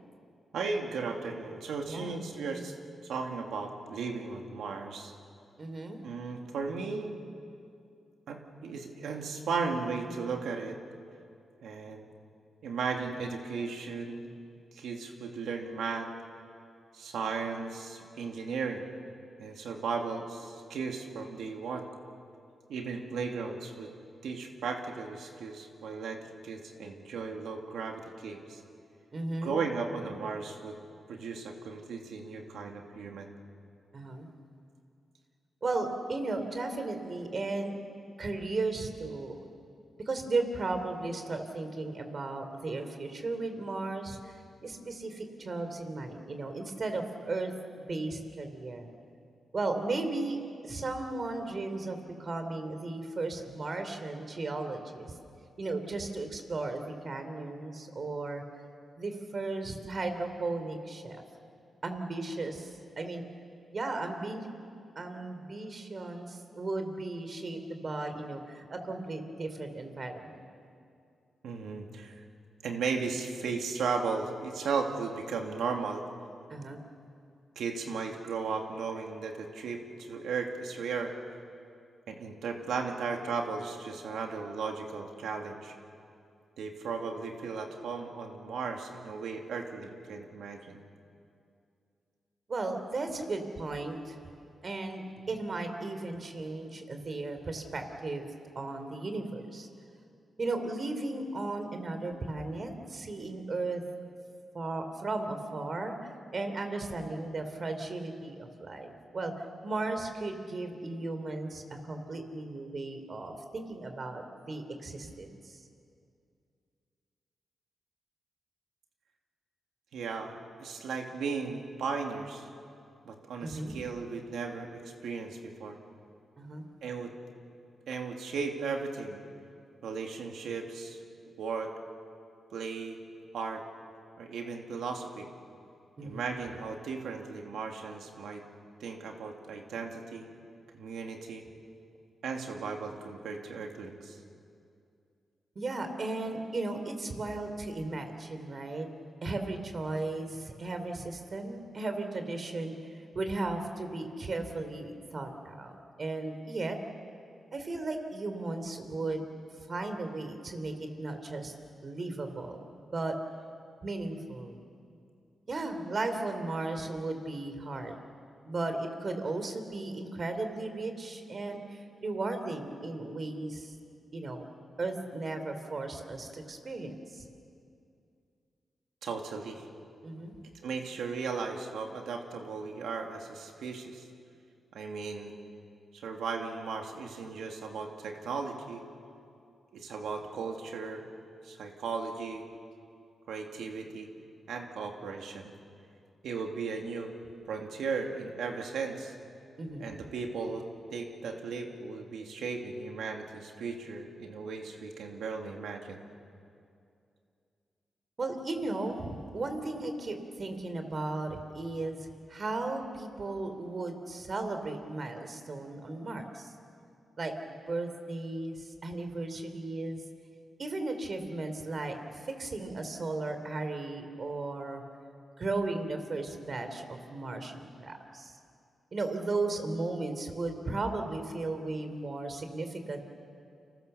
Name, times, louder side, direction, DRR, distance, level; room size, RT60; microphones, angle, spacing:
voice 1, 0.5-2.7 3.0-5.1 6.0-7.2 8.3-10.8 11.6-12.1 12.6-14.3 14.7-16.1 16.9-18.9 19.4-21.9 22.7-23.9 24.2-28.6 29.4-30.8 31.1-33.3 71.4-72.2 72.6-76.0 77.6-81.1 82.1-85.7 86.6-90.8 119.9-122.5 123.0-125.8 126.8-127.1 127.9-129.2 129.8-131.0 131.4-131.7 132.5-133.0 133.3-133.6 134.2-135.3 136.0-138.4 138.8-140.3 140.7-141.4 142.2-144.2 179.0-179.7 180.6-184.1 184.7-185.3 185.9-188.8 189.7-191.1 191.4-192.5 193.3-194.1 194.5-195.5 196.2-197.1 197.5-199.2 199.8-206.0, right 5 dB, 90° right, 3 dB, 2.7 m, -36 dB
voice 2, 1.9-2.2 5.6-6.0 29.1-29.6 33.9-34.3 35.6-37.8 38.2-39.4 40.1-44.3 44.6-47.5 47.8-48.9 49.5-55.1 55.6-58.4 59.0-61.2 61.8-63.2 63.7-64.5 65.0-70.4 76.5-76.8 92.5-94.2 94.6-98.2 98.6-99.7 100.4-103.8 104.5-115.6 123.4-123.8 126.4-126.6 136.0-136.3 145.6-148.9 149.2-156.8 157.5-159.2 159.7-161.5 161.8-163.2 163.8-164.6 165.5-168.0 168.4-173.7 174.1-174.5 174.8-177.3 180.0-180.3 199.6-199.9 208.2-216.5 217.2-220.0 220.6-224.8 225.4-228.4 228.9-233.1, right 2 dB, 50° right, 7 dB, 3.7 m, -35 dB
29.5 x 25.5 x 7.1 m, 2.4 s
cardioid pair, 70°, 0 cm